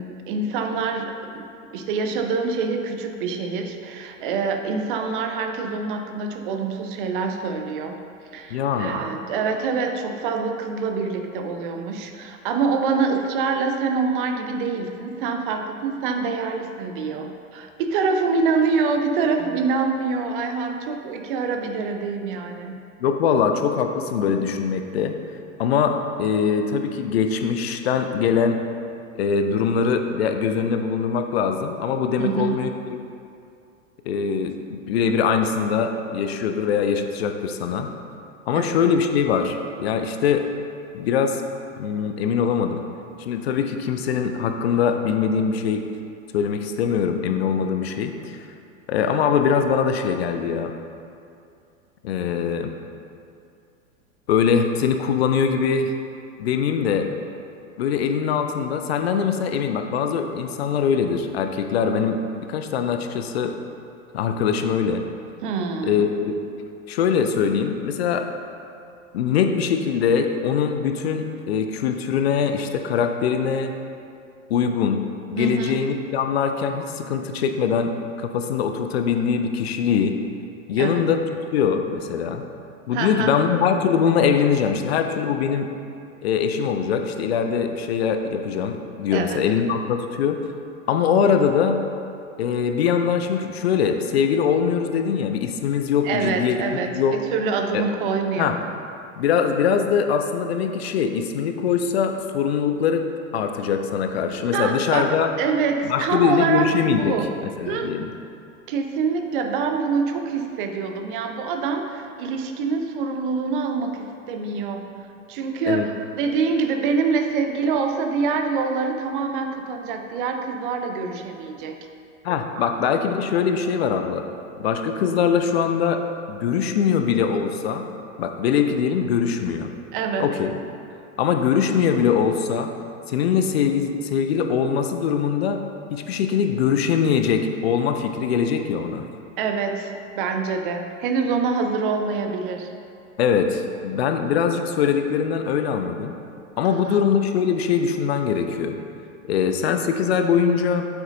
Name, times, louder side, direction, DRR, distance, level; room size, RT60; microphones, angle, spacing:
voice 1, 0.0-1.4 1.7-8.0 8.3-22.8 32.2-32.5 38.5-38.7 65.4-66.1 75.4-75.8 80.8-81.0 82.9-83.4 89.1-89.4 96.0-98.6 104.5-106.7 107.0-107.3 107.7-108.0 108.7-114.9 115.3-121.8 122.6-122.9 129.9-130.3 139.4-142.7 146.6-147.0, right 5 dB, 40° right, 5 dB, 0.7 m, -25 dB
voice 2, 8.5-9.0 23.0-25.1 25.6-28.6 29.2-33.0 34.1-37.9 38.5-40.4 40.9-41.4 41.8-42.8 43.2-45.8 46.3-48.5 48.9-50.7 52.0-52.7 54.3-55.9 56.4-57.1 57.8-62.2 62.5-63.6 64.1-65.0 65.8-66.3 66.9-68.3 69.1-73.7 74.5-75.0 75.3-77.9 78.2-80.2 80.7-81.2 81.5-82.4 82.9-85.7 86.2-90.4 90.9-91.8 92.4-97.2 97.7-97.9 98.4-98.6 99.2-103.1 103.3-105.3 105.9-107.2 107.4-108.1 115.7-115.9 122.2-124.2 124.6-126.0 126.3-127.9 128.2-129.7 130.2-130.6 131.2-132.7 133.1-135.6 135.9-139.0 143.2-146.1 146.6-148.8 149.2-150.9, left 7 dB, 50° left, 6 dB, 0.6 m, -22 dB
8.5 x 8.0 x 2.6 m, 2.5 s
figure-of-eight pair, 95°, 40 cm